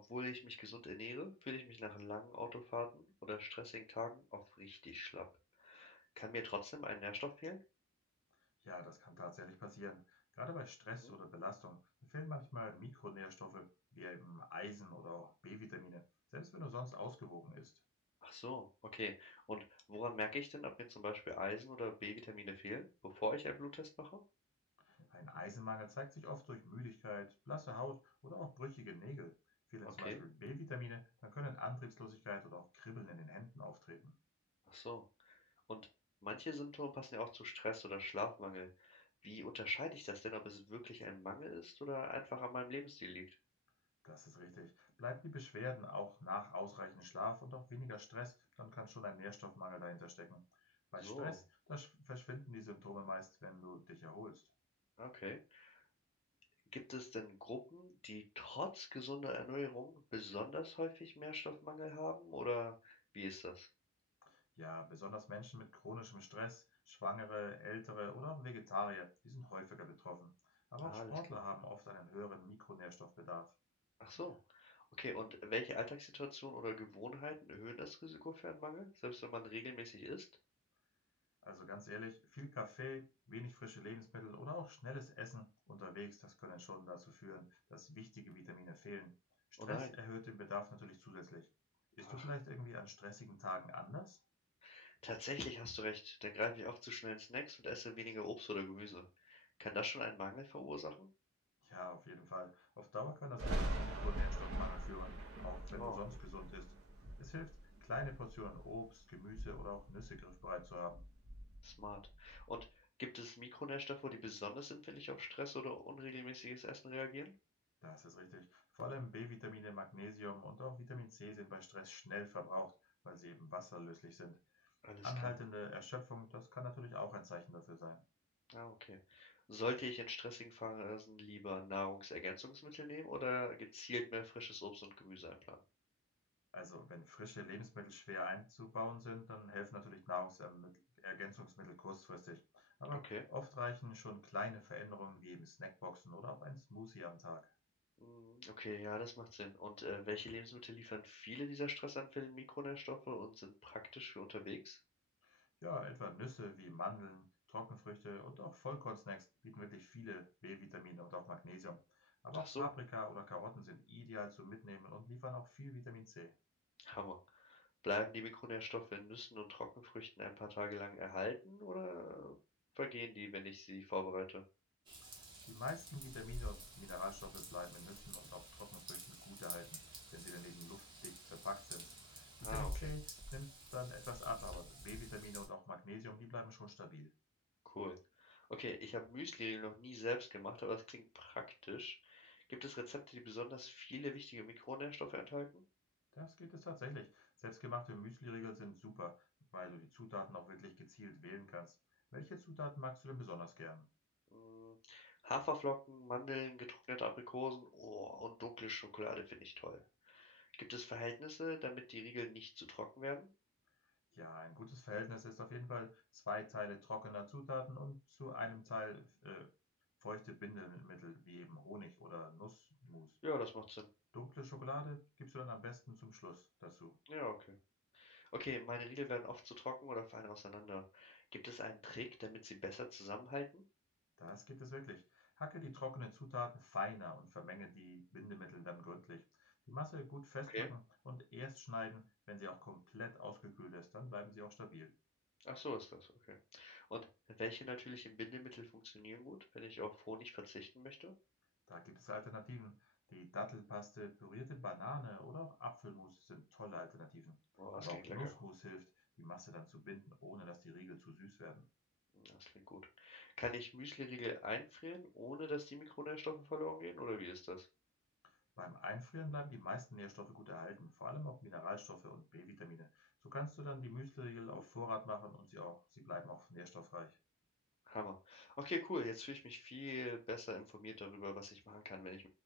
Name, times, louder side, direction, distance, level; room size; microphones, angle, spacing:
voice 1, 0.0-5.2 5.6-7.6 11.0-11.2 18.2-24.2 29.8-30.2 34.7-35.9 36.2-43.2 51.0-51.4 55.0-55.8 56.7-63.7 70.8-71.1 74.0-80.3 89.6-89.9 92.0-92.3 94.6-101.1 105.8-106.0 111.6-117.4 124.8-125.1 128.5-135.6 142.9-143.2 148.0-154.8 162.3-162.7 166.8-172.4 172.8-174.4 182.4-182.9 187.6-195.6 204.3-213.3 223.2-223.9 227.1-227.6 227.9-233.6 240.5-240.7 245.4-247.1 247.4-251.1 257.6-258.3 262.1-267.7 274.5-274.6 277.9-282.3, left 2 dB, 30° left, 0.5 m, -45 dB
voice 2, 8.6-11.8 12.1-16.1 16.3-17.7 24.9-29.4 29.7-34.2 44.0-50.5 50.9-51.4 51.7-54.4 64.2-70.3 70.7-73.5 81.4-89.2 89.6-91.5 92.0-94.2 101.6-106.7 107.2-111.0 117.8-122.7 123.0-124.4 125.0-128.0 136.5-147.5 155.2-166.3 175.5-183.0 183.3-187.1 196.2-199.2 199.5-201.7 202.1-203.9 214.1-219.5 220.0-223.1 224.1-227.0 234.2-240.8 241.1-244.9 251.7-257.4 257.8-258.9 259.2-261.7 268.6-277.1, left 3 dB, 85° left, 0.6 m, -47 dB
Thunder, 103.4-108.8 109.2-110.6 110.9-112.6, equal, 85° right, 0.6 m, -43 dB
Raindrop / Vehicle horn car horn honking / Trickle dribble, 174.9-185.5, right 1 dB, 25° right, 0.5 m, -50 dB
2.1 x 2.1 x 2.7 m
head